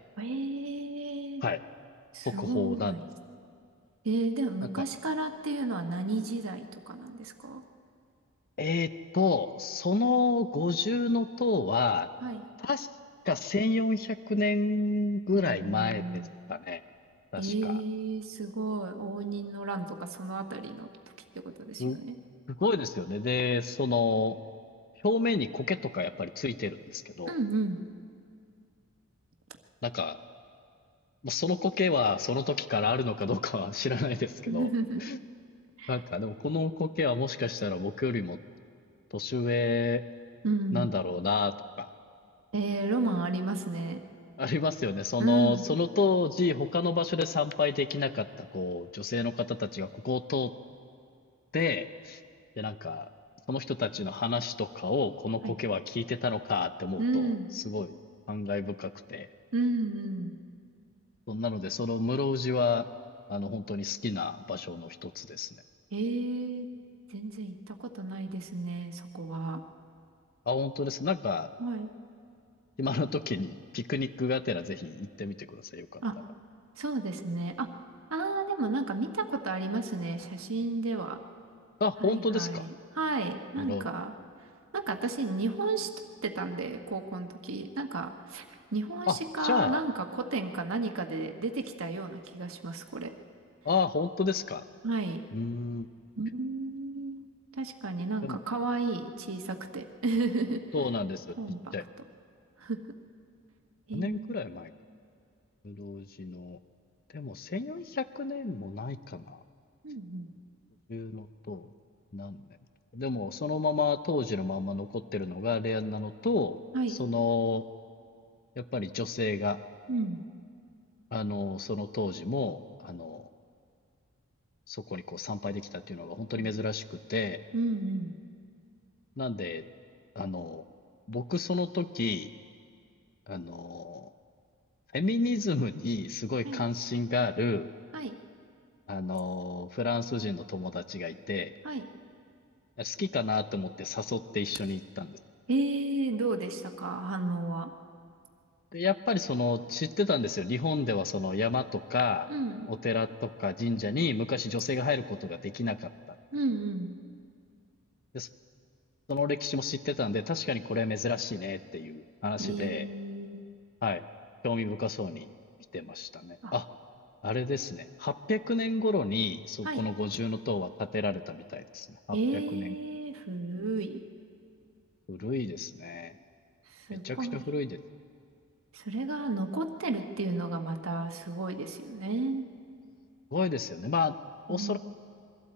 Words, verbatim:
えー、はい。す国宝ごい。なんです。えー、でもなんか、昔からっていうのは何時代とかなんですか？えーと、その五重塔は、はい。確かせんよんひゃくねんぐらい前ですかね。え確か。ー、すごい。応仁の乱とかそのあたりの時ってことですよんね。すごいですよね。で、その、表面に苔とかやっぱりついてるんですけど、うんうん。なんか、まあその苔はその時からあるのかどうかは知らないですけど、なんかでもこの苔はもしかしたら僕よりも年上うん。なんだろうなとか、えー、ロマンありますね。ありますよね。そうの、そのん。当時他の場所で参拝できなかったこう女性の方たちがここを通って、でなんかその人たちの話とかをこのはい。苔は聞いてたのかって思ううとすん。ごい感慨深くて、うんうん。そなのでその室生寺はあの本当に好きな場所の一つですね。えー、全然行ったことないですね、そこは。あ、本当です。なんかはい。今の時にピクニックがてらぜひ行ってみてください。よかったら。あ、そうですね。あ、あー、でもなんか見たことありますね、写真では。あ、はい本当ですか。はい。はい。なん室か、なんか私、日本史取ってたんで、高校の時。なんか、日本あ、史か、なじゃあ、んか古典か何かで出てきたような気がします、これ。あ、本当ですか。はい。うーん。うーん。確かになんかでも、可愛い小さくて。そうなんですよ。コちっちゃい。ンパクト。えー、ごねんくらい前かな。室生寺の、でもせんよんひゃくねんもないかな。うんうん。いうのと、何年でも、そのまま、当時のまま残ってるのがレアなのと、はい。その、やっぱり女性が、うん。あの、その当時も、あの、そこにこう参拝できたっていうのが本当に珍しくて、うんうん。なんで、あの、僕その時、あの、フェミニズムにすごいはい。関心がある、はい。あの、フランス人の友達がいて、はい。好きかなと思って誘って一緒に行ったんです。えー、どうでしたか、反応は。で、やっぱりその知ってたんですよ。日本ではその山とかうん。お寺とか神社に昔女性が入ることができなかった。うんうん。で、そその歴史も知ってたんで、確かにこれは珍しいねっていうえ話で、ー、はい。興味深そうに見てましたね。あ、あ、あれですね。はっぴゃくねん頃に、そはい。この五重塔は建てられたみたいですね。えはっぴゃくねん。ー、古い。古いですね。めちゃくちゃすごい。古いです。それが残ってるっていうのがまたすごいですよね。すごいですよね。まあ、おそらくうん。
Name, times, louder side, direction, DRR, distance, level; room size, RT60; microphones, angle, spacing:
voice 1, 0.2-1.4 2.1-3.0 4.0-7.6 12.2-12.4 15.4-16.3 17.4-20.9 21.6-22.2 27.2-27.8 34.5-35.0 35.8-35.9 40.4-40.9 42.5-44.0 45.2-45.6 55.4-55.5 57.0-57.5 59.5-60.3 65.9-66.7 67.1-69.6 71.6-71.9 76.0-76.1 76.8-77.7 78.1-81.2 82.0-84.1 84.7-88.4 88.7-93.1 94.8-95.2 96.2-97.2 97.6-100.6 101.4-101.7 102.6-102.8 103.9-104.4 109.8-110.3 116.7-116.9 119.9-120.2 126.3-126.5 127.5-128.1 136.4-136.6 137.9-138.2 141.6-141.9 145.5-147.7 152.3-152.7 156.3-156.9 162.4-163.4 166.4-166.5 169.6-169.8 172.1-174.0 176.7-177.4 178.7-182.4 184.5-184.8, right 3 dB, 80° right, 5 dB, 1.2 m, -32 dB
voice 2, 2.2-2.9 8.6-12.1 12.6-12.9 13.3-16.2 16.5-16.8 17.3-17.8 21.8-22.0 22.5-24.4 25.0-27.3 29.8-30.2 31.2-34.7 35.0-35.2 35.9-38.4 39.1-40.0 40.7-41.9 44.4-50.5 51.5-52.2 52.6-53.1 53.5-57.9 58.3-59.3 61.3-62.8 63.3-65.6 70.5-71.5 72.8-76.0 81.8-82.6 83.6-83.9 89.1-89.2 89.4-89.8 93.6-94.6 95.3-95.9 98.2-98.4 100.7-101.4 101.7-101.8 103.9-104.7 105.6-106.6 107.1-109.4 110.9-111.7 112.1-112.4 112.9-116.6 116.9-117.6 118.6-119.6 121.1-123.3 124.7-127.4 129.2-129.6 130.2-130.6 131.1-132.3 133.3-134.1 134.9-137.7 138.9-141.5 142.8-145.2 148.7-152.3 152.7-155.9 158.1-158.3 159.1-162.9 163.8-164.0 164.4-165.3 165.7-166.7 167.2-172.0 172.5-172.7 175.1-176.1 177.0-177.8 183.3-184.2 184.5-184.8, left 4 dB, 45° left, 12 dB, 0.6 m, -30 dB
27.0 x 23.0 x 4.3 m, 2.3 s
head